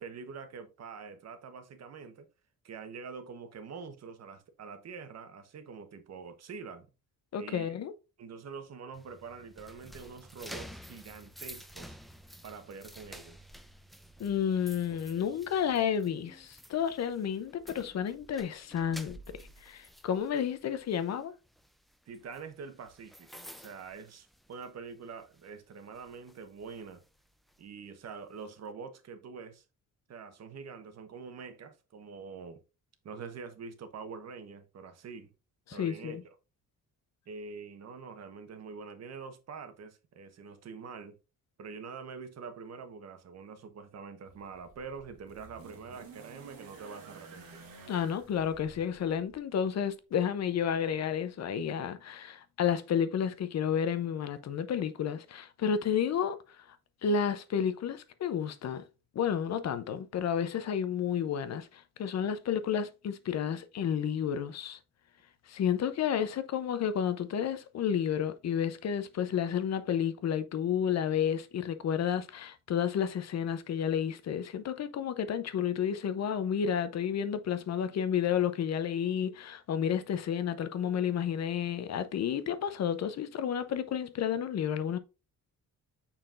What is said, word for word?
película que pa- eh, trata básicamente que han llegado como que monstruos a la, a la Tierra, así como tipo Godzilla. Ok. Y entonces los humanos preparan literalmente unos robots gigantescos para pelear con ellos. Mm, nunca la he visto realmente, pero suena interesante. ¿Cómo me dijiste que se llamaba? Titanes del Pacífico. O sea, es una película extremadamente buena. Y, o sea, los robots que tú ves, o sea, son gigantes, son como mechas, como, no sé si has visto Power Rangers, pero así, pero Sí, bien sí. hecho. Y no, no, realmente es muy buena. Tiene dos partes, eh, si no estoy mal, pero yo nada me he visto la primera porque la segunda supuestamente es mala. Pero si te miras la primera, créeme que no te vas a arrepentir. Ah, no, claro que sí, excelente. Entonces, déjame yo agregar eso ahí a, a las películas que quiero ver en mi maratón de películas. Pero te digo, las películas que me gustan, bueno, no tanto, pero a veces hay muy buenas, que son las películas inspiradas en libros. Siento que a veces como que cuando tú te lees un libro y ves que después le hacen una película y tú la ves y recuerdas todas las escenas que ya leíste, siento que como que tan chulo y tú dices, wow, mira, estoy viendo plasmado aquí en video lo que ya leí, o mira esta escena tal como me la imaginé. ¿A ti te ha pasado? ¿Tú has visto alguna película inspirada en un libro? ¿Alguna?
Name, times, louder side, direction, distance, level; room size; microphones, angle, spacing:
voice 1, 0.0-2.3 2.6-6.9 7.4-7.7 8.2-12.0 12.4-13.4 22.1-27.0 27.6-29.6 30.1-32.6 33.0-35.3 35.7-36.3 37.3-41.2 41.6-47.6, right 5 dB, 50° right, 1.1 m, -45 dB
voice 2, 7.3-7.9 14.2-19.2 19.6-21.3 35.7-36.2 47.9-56.4 57.0-58.8 59.1-64.8 65.5-85.0, left 8 dB, 50° left, 0.7 m, -31 dB
sound 1, 8.9-24.9 25.2-25.5 25.9-27.6, equal, ahead, 0.4 m, -51 dB
sound 2, 44.3-49.5 50.5-50.6, right 4 dB, 90° right, 2.0 m, -52 dB
6.7 x 5.8 x 2.5 m
cardioid pair, 170°, 33 cm